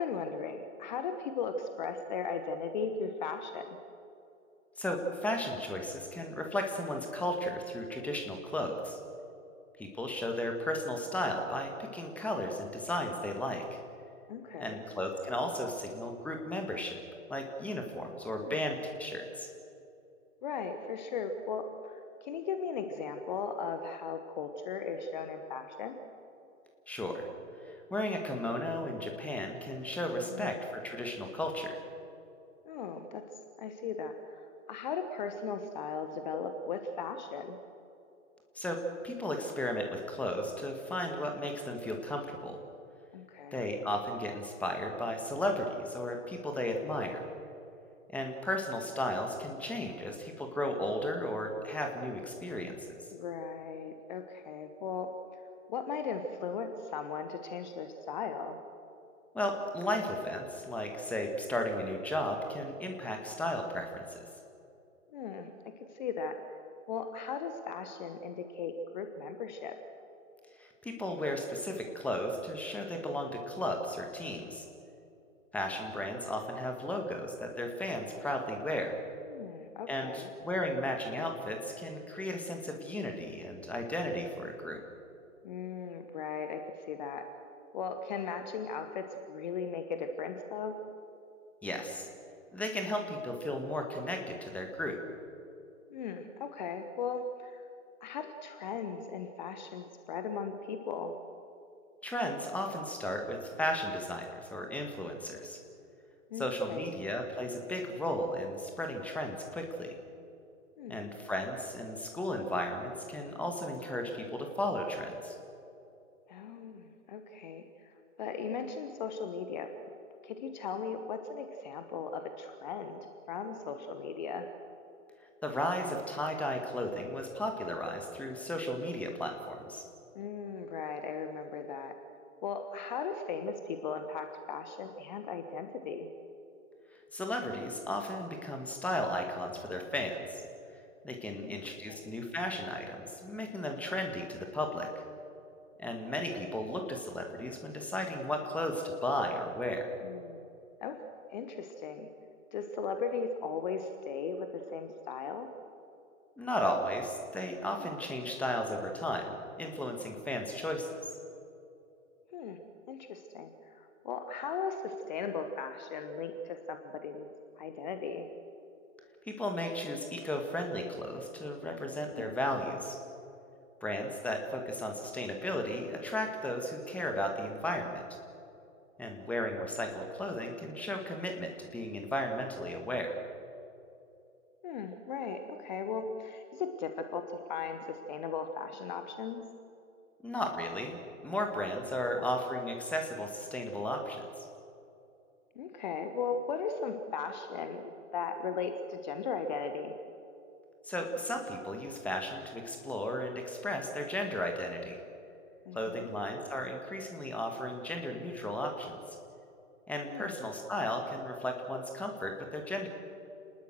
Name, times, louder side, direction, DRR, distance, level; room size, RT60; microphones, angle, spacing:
voice 1, 0.0-3.8 14.3-14.8 18.4-18.6 20.4-26.0 30.3-30.6 32.6-33.3 33.6-37.6 43.1-43.7 53.1-55.1 55.7-58.6 65.1-65.5 65.9-66.4 66.9-69.8 79.3-80.3 85.4-87.3 87.7-90.8 95.9-97.6 98.0-101.1 106.3-106.9 110.8-111.0 116.3-117.6 118.2-119.7 120.2-124.5 130.1-132.0 132.4-136.1 141.3-142.1 150.0-150.4 150.8-151.0 151.3-152.1 152.5-155.5 162.3-162.6 162.9-167.3 167.6-168.3 172.1-172.3 184.6-189.5 192.1-192.3 195.5-199.9 205.6-206.1 210.1-210.4, left 6 dB, 35° left, 8 dB, 1.3 m, -37 dB
voice 2, 4.8-9.0 9.8-13.6 14.6-17.0 17.3-19.5 26.9-27.3 27.6-31.7 38.6-38.8 39.0-42.6 43.5-47.2 48.1-52.8 59.3-64.2 70.6-74.6 75.5-78.9 79.9-84.8 91.6-92.1 92.5-95.0 102.0-105.6 106.4-109.9 110.9-115.4 125.4-129.8 137.1-140.4 141.0-144.9 145.8-149.8 156.4-161.0 169.3-173.0 173.8-178.0 179.0-183.2 190.2-191.0 191.2-194.5 200.8-205.0 205.7-209.0 209.9-212.9, left 1 dB, 5° left, 3 dB, 2.1 m, -35 dB
29.0 x 20.0 x 6.4 m, 2.7 s
figure-of-eight pair, 125°, 40 cm